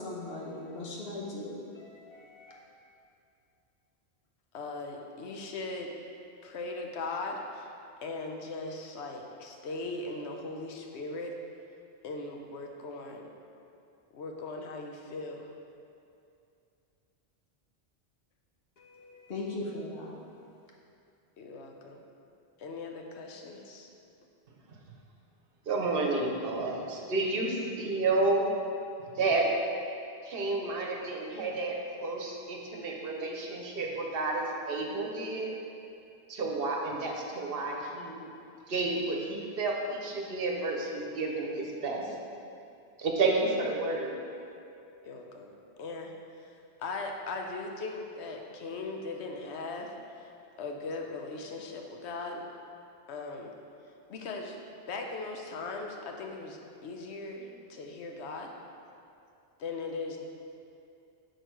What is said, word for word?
sung by, what should I do? Uh, you should pray to God and just like stay in the Holy Spirit and work on, work on how you feel. Thank you for your help. You're welcome. Any other questions? Good morning, boys. Do you feel that King Micah didn't have that close, intimate relationship with God as Abel did? To why, and that's to why he gave what he felt he should give versus giving his best. And thank you for the word. You're welcome. Yeah, I I do think that Cain didn't have a good relationship with God. Um, because back in those times, I think it was easier to hear God than it is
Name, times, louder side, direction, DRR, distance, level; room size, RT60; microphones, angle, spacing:
voice 1, 0.0-2.7 18.8-20.2, left 2 dB, 65° left, -3 dB, 1.2 m, -39 dB
voice 2, 4.5-5.9 6.4-7.7 8.0-11.3 12.0-13.3 14.1-15.5 21.4-22.0 22.6-23.9 45.1-50.3 50.6-52.4 53.1-53.5 54.1-58.5 59.6-60.2, left 3 dB, 85° left, 2 dB, 0.9 m, -39 dB
voice 3, 25.7-28.5 29.1-29.5 30.2-35.5 36.3-38.2 38.7-42.1 43.0-44.1, right 3 dB, 60° right, 0 dB, 1.0 m, -31 dB
6.3 x 4.5 x 4.5 m, 2.5 s
omnidirectional pair, 1.1 m